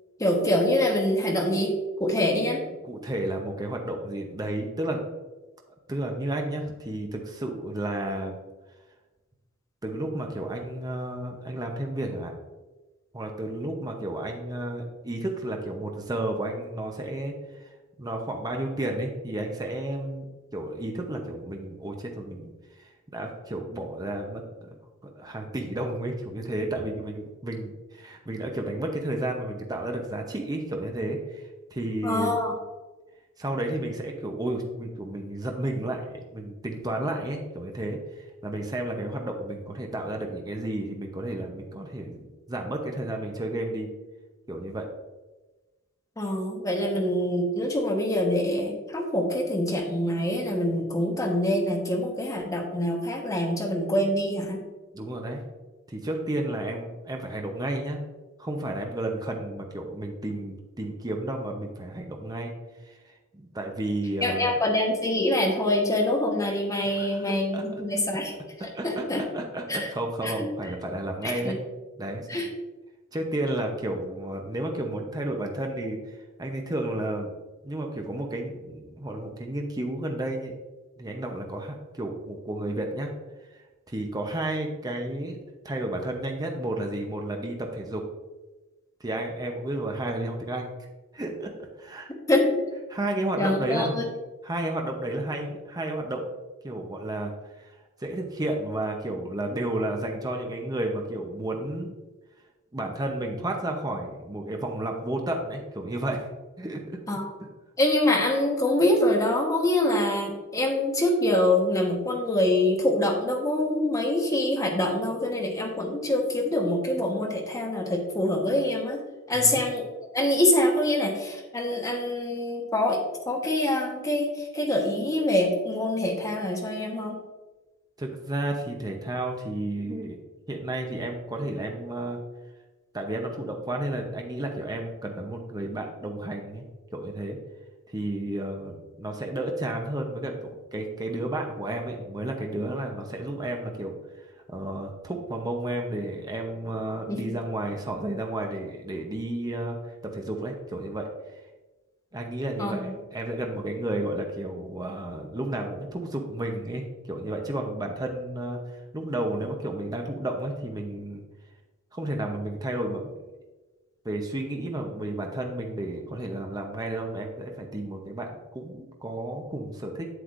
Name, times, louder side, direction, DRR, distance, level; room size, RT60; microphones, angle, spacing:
voice 1, 0.2-1.7 2.0-2.6 32.0-32.5 46.2-54.6 64.2-68.3 68.8-69.2 69.7-69.9 70.2-70.5 71.2-71.5 72.3-72.5 92.3-92.5 93.4-94.0 107.1-107.3 107.8-119.0 119.3-119.8 120.1-123.0 123.3-124.3 124.5-127.2 147.1-147.2 152.6-152.9, left 1 dB, 15° left, 0 dB, 1.2 m, -25 dB
voice 2, 2.8-5.0 5.9-8.4 9.8-12.3 13.1-17.3 17.6-20.3 20.5-22.5 22.8-24.7 25.2-32.4 33.4-43.9 44.5-44.9 54.9-55.4 55.9-58.0 58.4-62.5 62.8-64.6 66.8-67.8 68.6-71.6 72.0-72.3 73.1-77.3 77.6-80.5 81.0-83.1 83.9-85.4 85.6-88.0 89.0-90.9 91.1-92.1 92.9-94.0 94.4-96.3 96.6-101.9 102.7-106.3 106.6-107.0 119.3-119.6 128.0-130.2 130.5-132.2 132.9-136.6 136.9-137.4 137.9-151.4 152.1-158.6 158.9-161.2 161.9-163.1 164.0-170.1, right 1 dB, 20° right, 2 dB, 0.7 m, -32 dB
7.9 x 7.7 x 2.5 m, 1.2 s
head